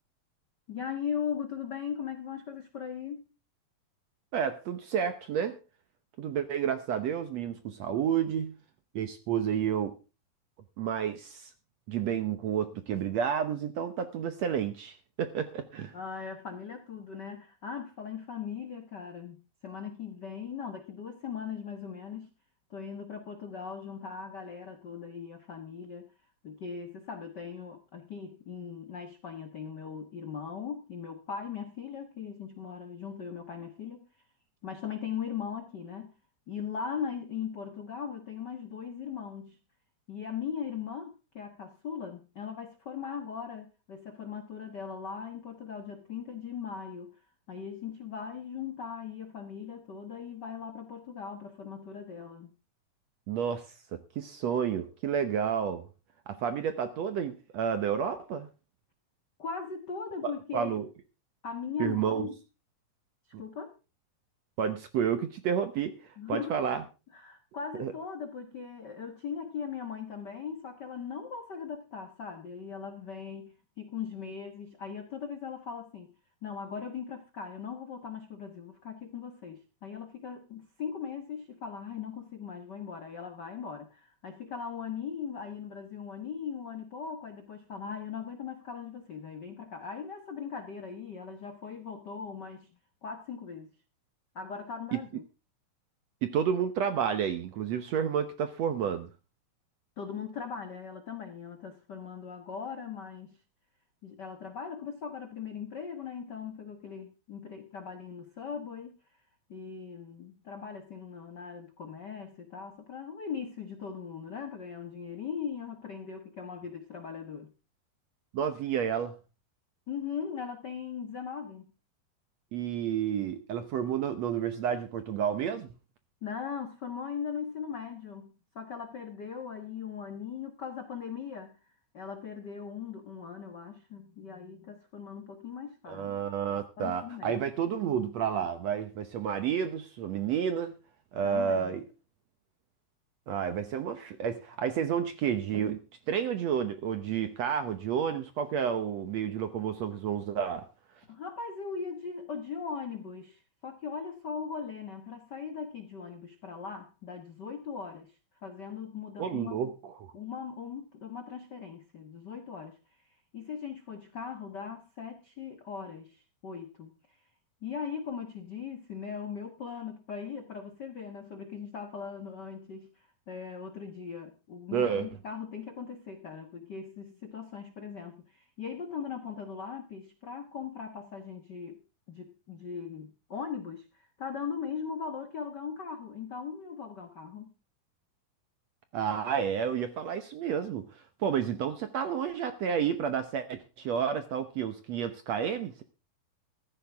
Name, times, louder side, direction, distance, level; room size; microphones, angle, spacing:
voice 1, 0.7-3.3 15.9-22.3 22.7-26.1 26.4-34.1 34.6-36.1 36.5-39.6 40.1-47.1 47.5-52.5 59.4-60.8 61.4-62.3 63.4-63.7 66.2-66.7 67.1-76.1 76.4-92.7 93.0-93.7 94.3-95.2 100.0-103.4 104.0-109.0 109.5-117.5 119.9-121.7 126.2-131.6 131.9-136.1 136.8-137.4 141.2-141.8 151.1-159.6 160.1-162.8 163.3-166.9 167.6-181.8 182.1-187.5, left 6 dB, 65° left, 1.0 m, -39 dB
voice 2, 4.3-5.6 6.2-8.5 9.0-9.9 10.8-11.5 11.9-15.9 53.3-53.7 53.9-55.9 56.3-58.5 60.2-60.9 61.8-62.3 63.3-63.4 64.6-65.9 66.3-66.8 67.8-67.9 94.9-95.0 96.2-99.1 118.3-119.2 122.5-125.7 135.9-140.7 141.1-141.8 143.3-145.8 146.1-150.7 159.2-159.9 174.7-175.1 188.9-190.9 191.2-195.8, right 8 dB, 65° right, 1.7 m, -30 dB
14.5 x 14.5 x 3.5 m
omnidirectional pair, 4.1 m